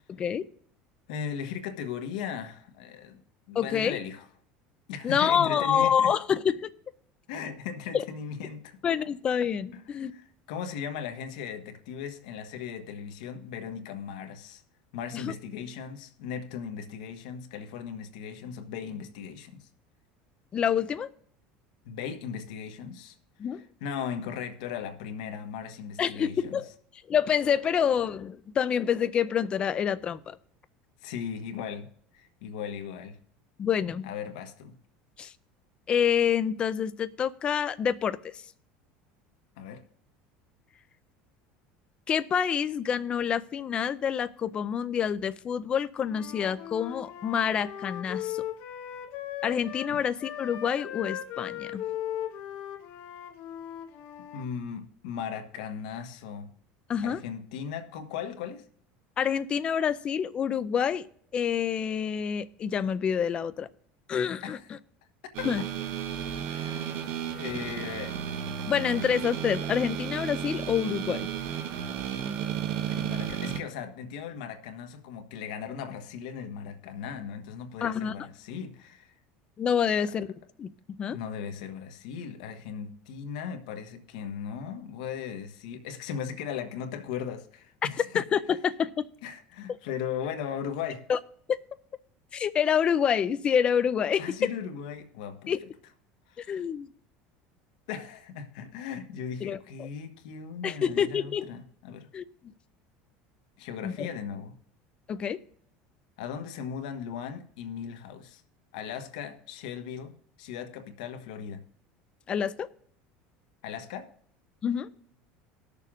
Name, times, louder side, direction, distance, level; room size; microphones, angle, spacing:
voice 1, 0.1-0.4 3.5-4.0 5.0-6.7 7.9-8.0 8.8-10.1 15.1-15.3 20.5-21.1 23.4-23.6 26.0-26.7 27.1-30.4 33.6-34.0 35.2-35.3 35.9-38.2 42.1-48.4 49.4-51.8 56.9-57.2 59.2-61.0 61.3-63.7 64.1-64.6 65.4-65.6 68.7-71.3 77.8-78.1 79.6-80.3 80.6-80.7 81.0-81.2 88.1-89.1 91.1-91.2 91.5-91.6 92.3-94.2 95.5-95.6 96.4-96.9 99.4-99.9 100.6-101.5 102.1-102.3 103.8-104.1 105.1-105.4 112.3-112.7 114.6-114.9, left 8 dB, 25° left, 0.5 m, -27 dB
voice 2, 1.1-3.2 3.5-4.2 4.9-6.1 7.3-8.8 9.7-14.6 14.9-19.7 21.8-23.1 23.8-26.6 31.0-31.9 32.1-33.2 34.0-34.7 39.6-39.8 49.9-50.0 54.3-56.5 57.0-58.6 64.4-64.7 65.4-65.6 66.5-67.0 67.3-68.2 72.7-79.1 81.1-88.2 89.2-91.0 94.2-95.5 96.3-96.6 97.9-102.1 103.6-104.5 106.2-108.4 108.7-110.1 110.4-111.6 113.6-114.1, left 7 dB, 90° left, 1.3 m, -37 dB
Wind instrument woodwind instrument, 46.0-49.9 50.2-54.5, left 11 dB, 55° left, 1.1 m, -38 dB
sound 1, 65.3-73.6, right 9 dB, 60° right, 1.1 m, -33 dB
20.0 x 6.7 x 2.5 m
cardioid pair, 155°, 4 cm